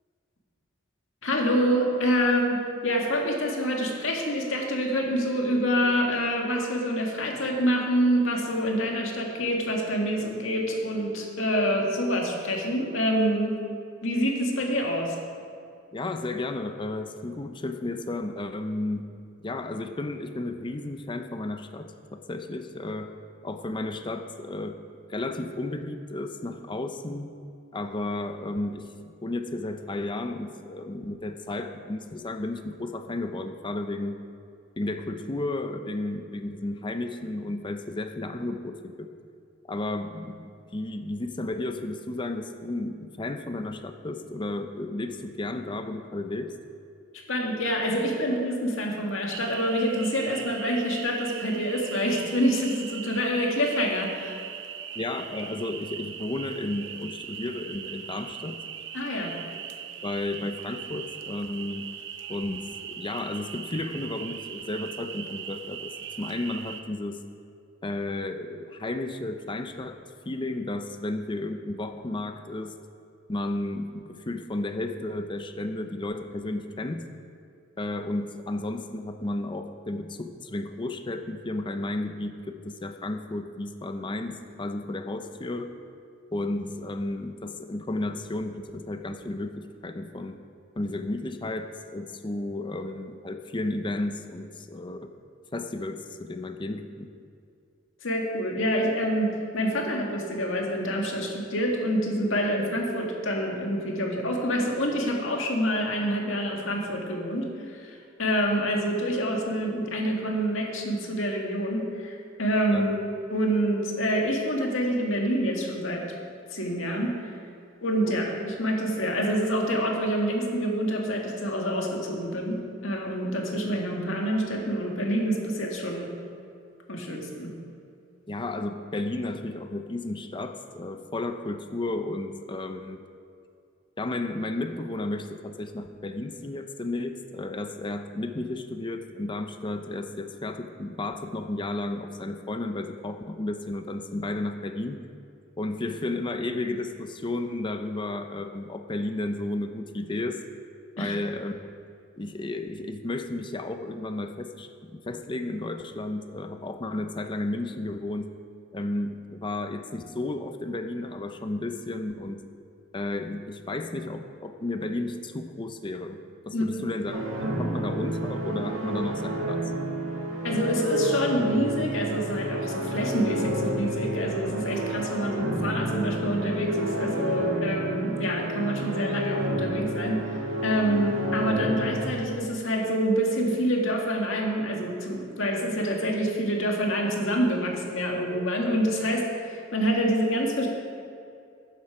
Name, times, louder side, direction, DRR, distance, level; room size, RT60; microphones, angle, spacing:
voice 1, 1.2-13.6 14.0-15.2 47.3-54.4 58.9-59.4 98.0-112.9 113.3-116.1 116.5-117.2 117.8-126.1 126.9-127.5 151.0-151.2 166.5-166.7 170.4-180.3 180.6-190.7, equal, 75° left, 0 dB, 1.9 m, -27 dB
voice 2, 15.9-19.1 19.4-23.1 23.4-24.8 25.1-27.3 27.7-34.2 34.8-39.1 39.7-40.4 40.7-46.5 55.0-58.6 60.0-61.9 62.3-67.2 67.8-70.0 70.3-72.8 73.3-77.1 77.8-85.7 86.3-90.4 90.8-95.1 95.5-97.1 112.7-112.9 118.0-118.2 128.3-133.0 134.0-145.0 145.6-150.4 151.0-151.7 152.2-158.3 158.7-162.4 162.9-166.2 166.5-169.6, left 2 dB, 25° left, 7 dB, 0.6 m, -33 dB
sound 1, 49.3-66.8, right 9 dB, 65° right, 0.8 m, -40 dB
sound 2, 167.1-182.1, right 1 dB, 80° right, 2.0 m, -30 dB
12.5 x 10.5 x 4.9 m, 2.4 s
head